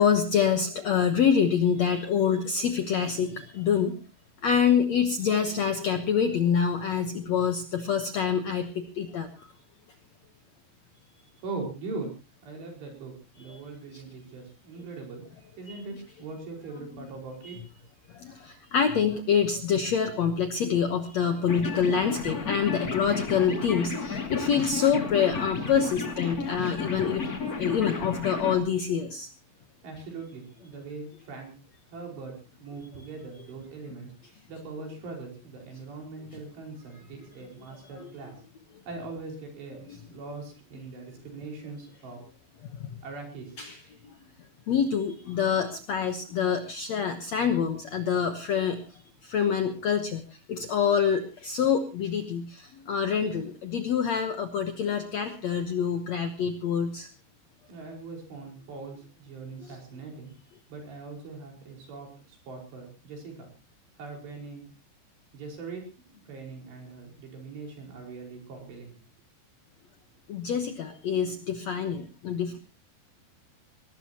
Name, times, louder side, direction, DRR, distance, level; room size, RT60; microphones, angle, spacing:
voice 1, 0.0-3.9 4.4-9.3 13.5-13.6 13.9-14.0 17.4-17.5 18.1-27.3 27.6-29.3 39.9-40.0 42.8-43.0 43.6-43.8 44.7-48.8 49.2-50.2 50.5-57.1 59.6-59.8 70.3-72.6, left 7 dB, 85° left, 6 dB, 1.5 m, -26 dB
voice 2, 11.4-12.1 12.4-15.2 15.6-17.6 29.8-31.5 31.9-34.1 34.5-38.4 38.9-42.2 43.0-43.6 57.7-60.3 60.7-63.5 64.0-64.7 65.3-65.8 66.1-68.9, right 3 dB, 75° right, 1 dB, 7.2 m, -41 dB
sound 1, 21.5-28.6, left 4 dB, 30° left, 2.0 m, -33 dB
21.0 x 19.0 x 2.9 m, 0.33 s
omnidirectional pair, 4.9 m